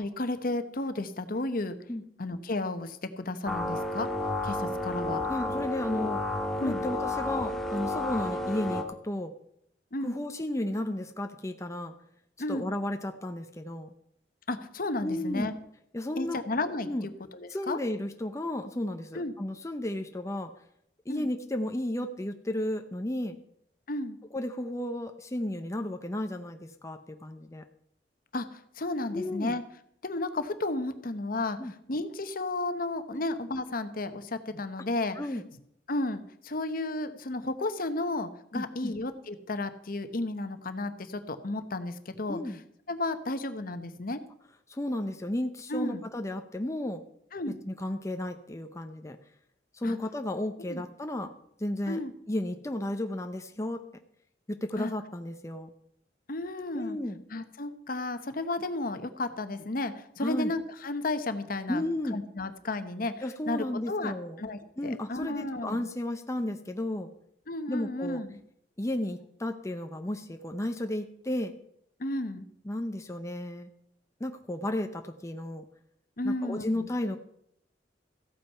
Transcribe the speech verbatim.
行かれてどうでした？どういう、うん。あの、ケアをしてくださるんですか？警察からは。はい、それであの、これって私が、あの、祖母の家に行くと、不うん。法侵入になるんですかって聞いたら、ちょっとうん。笑われちゃったんですけど。あ、そうなんですうん。いね。や、そんえ、なじゃ、ならないっうん、ていうことですか？住んでいる人がそうなんです。うん。あの、住んでいる人がうん。家に来てもいいよって言ってるのに、うん。ここで不法侵入になるわけないじゃないですかっていう感じで。あ、そうなんですうん。ね。でもなんかふと思ったのは、うん。認知症のね、おばあさんっておっしゃってたので、あ、はい。すうん、そういうその保護者のうんうん。がいいよって言ったらっていう意味なのかなってちょっと思ったんですけど、うん。それは大丈夫なんですね？あ、そうなんですよ。認知症のうん。方であっても、うん。別に関係ないっていう感じで、そのあ、方がオーケーだったら、全然うん。家に行っても大丈夫なんですよって言ってくださっあ。たんですよ。うーん。うん。あ、そっか。それはでも良かったですね。それではい。なんか犯罪者みたいなうん。感じの扱いにいや、ね、なるそうなんですことはよ。うん、ないって。あ、うそれでちょっと安ーん。心はしたんですけど、うんでもこう、うんうん。家に行ったっていうのがもしこう内緒で行ってうん。なんでしょうね、なんかこうバレた時の、うーなんか叔父のん。態度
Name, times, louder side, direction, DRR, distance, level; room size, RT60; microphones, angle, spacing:
voice 1, 0.0-1.8 2.2-4.1 4.4-5.2 6.6-6.8 9.9-10.2 12.4-12.7 14.5-15.5 16.2-16.9 17.3-17.8 19.1-19.3 21.1-21.3 23.9-24.2 28.3-29.6 30.0-35.2 35.9-42.4 42.9-44.2 45.7-46.0 47.3-47.6 49.8-50.0 50.6-50.8 51.9-52.1 54.8-54.9 56.3-57.0 57.3-61.8 62.1-65.8 67.5-68.4 72.0-72.4 76.2-76.9, left 2 dB, 55° left, 10 dB, 1.0 m, -33 dB
sound 1, 3.4-8.8, left 2 dB, ahead, 1.2 m, -31 dB
voice 2, 5.3-6.2 6.6-9.3 10.0-11.9 12.5-13.9 15.0-15.5 15.9-16.4 16.9-17.1 17.5-20.5 21.1-23.4 24.3-27.6 29.1-29.6 31.6-31.7 33.1-33.2 35.1-35.4 38.5-38.9 42.3-42.6 44.7-47.0 47.7-49.2 49.7-51.3 51.6-52.0 52.3-53.8 54.5-55.7 56.7-57.2 60.2-60.5 61.7-62.2 63.2-64.4 64.8-67.1 67.7-68.2 68.8-71.5 72.6-73.7 74.2-75.6 76.2-77.2, left 1 dB, 15° left, 6 dB, 0.7 m, -33 dB
14.5 x 8.5 x 5.5 m, 0.72 s
head